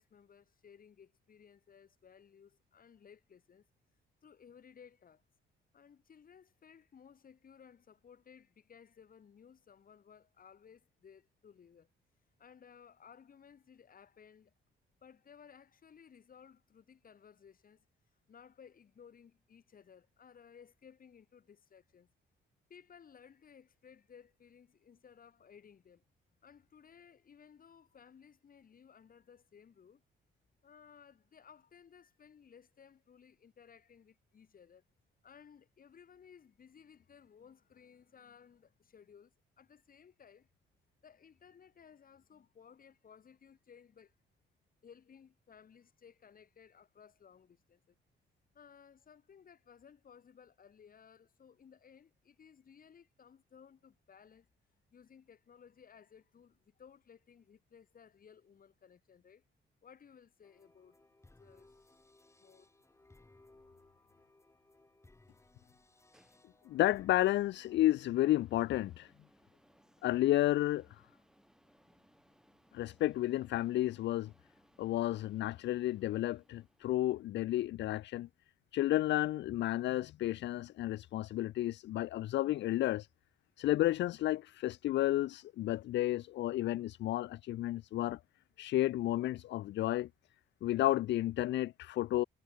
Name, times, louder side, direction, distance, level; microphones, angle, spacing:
voice 1, 0.0-3.7 4.2-5.2 5.7-11.9 12.4-14.5 15.0-17.8 18.3-22.1 22.7-26.0 26.4-30.0 30.6-34.8 35.2-40.5 41.0-44.2 44.8-48.0 48.5-54.5 54.9-59.4 59.8-61.0 61.4-61.9 62.4-62.7 63.3-64.3, left 7 dB, 45° left, 2.1 m, -59 dB
sound 1, 60.4-67.9, left 2 dB, 15° left, 2.3 m, -64 dB
sound 2, 65.7-77.4, equal, 5° right, 4.0 m, -69 dB
voice 2, 66.7-69.1 70.0-70.9 72.7-74.3 74.8-78.3 78.7-83.1 83.6-88.2 88.6-90.1 90.6-92.2, left 15 dB, 65° left, 0.4 m, -32 dB
cardioid pair, 90°, 20 cm